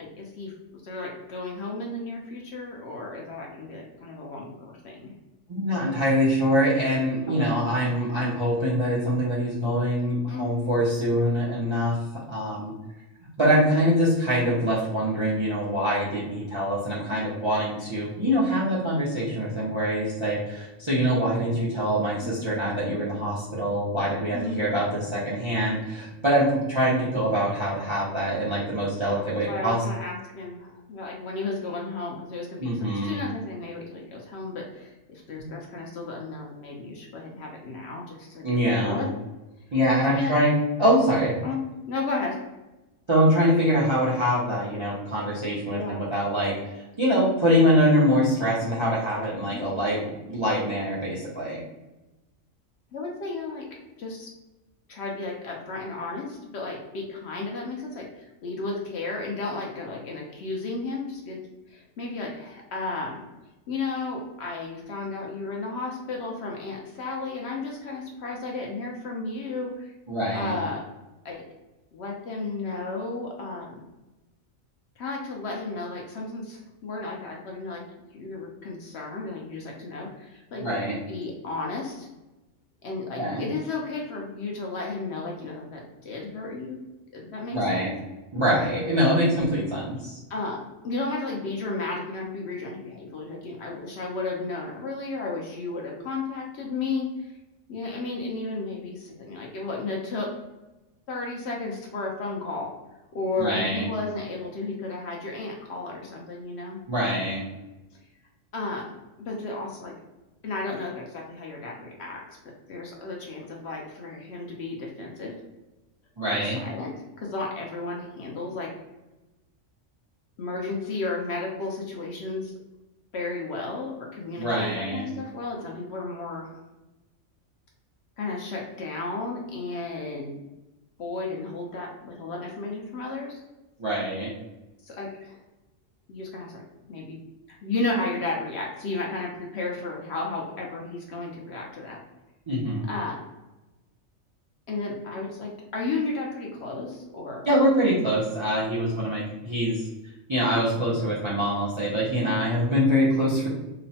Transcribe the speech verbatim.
Like, is he is there, like, going home in the near future, or is that gonna be, like, kind of a longer thing? Not entirely sure, and, you know, I'm I'm hoping that it's something that he's going Mhm. home for soon enough, um, but I'm kind of just kind of left wondering, you know, why didn't he tell us? And I'm kind of wanting to, you know, have that conversation with him where I say, "So, you know, why didn't you tell my sister and I that you were in the hospital? Why did we have to Mhm. hear about this secondhand?" But I'm trying to go about how to have that in, like, the most delicate That's way why I was gonna possible. ask him, like, when he was going home, because it was gonna be, like, soon Mhm. enough, I think maybe wait till he goes home, but if there's that's kinda still the unknown, maybe you should go ahead and have it now just to get it over with. Yeah. Yeah, and I I'm mean, trying Oh, sorry. um no, go ahead. So I'm trying to figure out how to have that, you know, conversation with him Yeah. without, like, you know, putting him under more stress and how to have it in, like, a Mhm. light light manner, basically. I would say, you know, like, just try to be, like, upfront and honest, but, like, be kind, if that makes sense, like, lead with care and don't, like, go, like, in accusing him, just be like maybe, like, um, "You know, I found out you were in the hospital from Aunt Sally, and I'm just kinda surprised I didn't hear from you." Right. Uh, like, let them know, um kinda like to let him know, like, something's wording it like that, like, let him know, like, you're concerned and, like, you just like to know. Like, Right. be honest. And, like, Okay. it is okay for you to let him know, like, you know, that did hurt you, if that makes Right. sense. Right. No, it makes complete sense. Um, you don't have to, like, be dramatic, you don't have to be re like, hateful, like, you know, "I wish I would have known earlier, I wish you would have contacted me." You know, I mean, and even maybe say something like, "It wouldn't have took thirty seconds for a phone call," or if he Right. wasn't able to, he coulda had your aunt call or something, you know? Right. Um, but then also, like and I don't know exactly how your dad reacts, but there's a chance of, like, for him to be defensive or Right. silent, because not everyone handles, like, emergency or medical situations very well or communicate that kind Right. of stuff well, and some people are more kinda shut down and void and hold that withhold that information from others. Right. So, like, you just kinda have to, like, maybe you know how your dad reacts, so you might kinda prepare for how however he's going to react to that. Mhm. Uh, and then I was like are you and your dad pretty close? Or Yeah, we're pretty close. Uh, he was one of my he's you know, I was closer with my mom, I'll say, but he and I have been very close for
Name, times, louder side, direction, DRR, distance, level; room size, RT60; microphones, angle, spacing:
voice 1, 0.0-5.1 7.3-7.4 10.3-10.5 17.1-17.3 22.2-22.5 24.3-24.6 29.0-39.1 40.1-40.4 41.4-41.6 41.9-42.5 45.7-46.1 49.5-49.7 52.9-53.7 54.0-54.3 54.9-61.4 61.7-63.2 63.7-69.9 70.3-70.9 71.2-71.5 71.9-73.8 75.0-77.8 78.1-80.7 81.1-82.1 82.8-86.8 87.1-87.8 89.0-89.1 90.3-97.3 97.7-100.3 101.1-102.7 103.1-106.8 108.5-108.9 109.2-109.9 110.4-112.4 112.7-115.3 116.2-118.7 120.4-122.5 123.1-126.6 128.2-130.4 131.0-133.4 134.8-135.4 136.1-136.6 136.9-137.2 137.5-142.0 142.9-143.2 144.7-147.5 152.2-152.3, left 3 dB, 65° left, -1 dB, 0.7 m, -33 dB
voice 2, 5.5-12.0 12.3-12.7 13.4-29.8 32.6-33.2 38.4-39.1 39.7-41.4 43.1-46.5 47.0-51.6 70.1-70.6 80.6-81.0 83.2-83.4 87.5-87.9 88.3-90.2 103.4-103.9 106.9-107.4 116.2-116.6 124.4-125.1 133.8-134.3 142.5-142.9 147.5-149.9 150.3-153.5, equal, 40° right, -7 dB, 0.4 m, -24 dB
2.9 x 2.0 x 2.7 m, 1.0 s
omnidirectional pair, 1.4 m